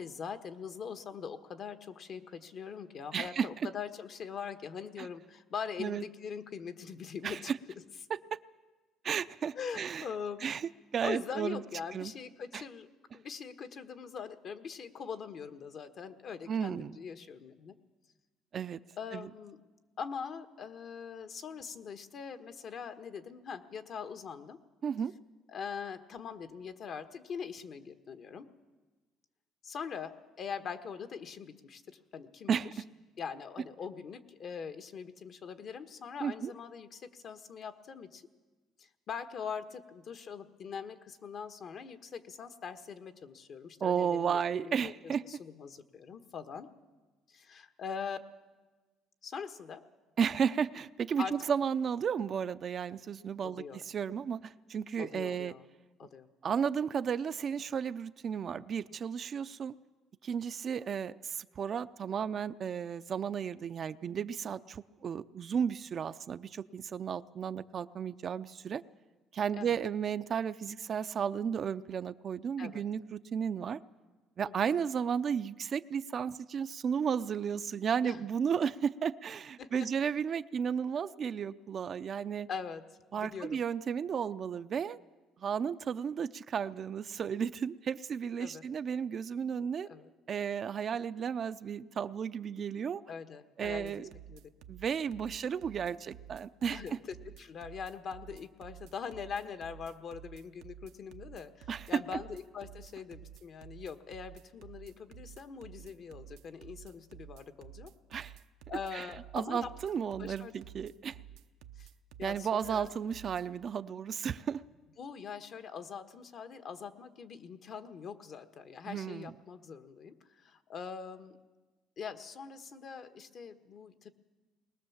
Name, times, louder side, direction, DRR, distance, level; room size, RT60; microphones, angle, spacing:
voice 1, 0.0-7.5 9.5-10.5 11.0-12.9 13.1-17.8 19.0-19.6 20.0-24.6 25.5-28.5 29.6-32.5 33.2-38.2 38.8-46.7 47.3-48.2 49.2-49.8 51.2-51.4 53.4-53.8 55.0-55.6 56.0-56.3 69.5-69.7 72.6-72.8 74.4-74.7 78.0-78.2 79.6-79.9 82.5-82.8 83.1-83.6 88.4-88.6 89.9-90.1 93.1-94.4 96.7-97.0 97.2-107.9 108.7-109.7 110.2-110.5 111.8-111.9 112.2-112.9 115.0-121.4 122.0-124.1, left 6 dB, 55° left, 8 dB, 1.4 m, -42 dB
voice 2, 3.1-3.5 5.0-5.1 5.8-6.0 7.2-7.6 8.1-8.4 9.0-10.0 10.4-11.6 11.9-12.1 12.5-12.6 16.5-17.0 18.5-18.8 19.1-19.3 24.8-25.1 32.5-32.7 36.2-36.5 43.8-45.2 50.2-55.5 56.4-59.7 60.2-68.8 69.3-73.8 74.4-82.5 83.1-85.0 85.4-89.9 90.3-93.0 93.6-94.1 94.7-96.8 101.7-102.0 108.1-108.3 108.9-109.1 109.3-111.2 112.2-114.6 118.9-119.3, right 7 dB, 45° right, 12 dB, 0.6 m, -33 dB
sound 1, 93.6-113.4, right 10 dB, 80° right, 0.8 m, -51 dB
21.5 x 19.0 x 7.3 m, 1.3 s
supercardioid pair, 90°, 0 cm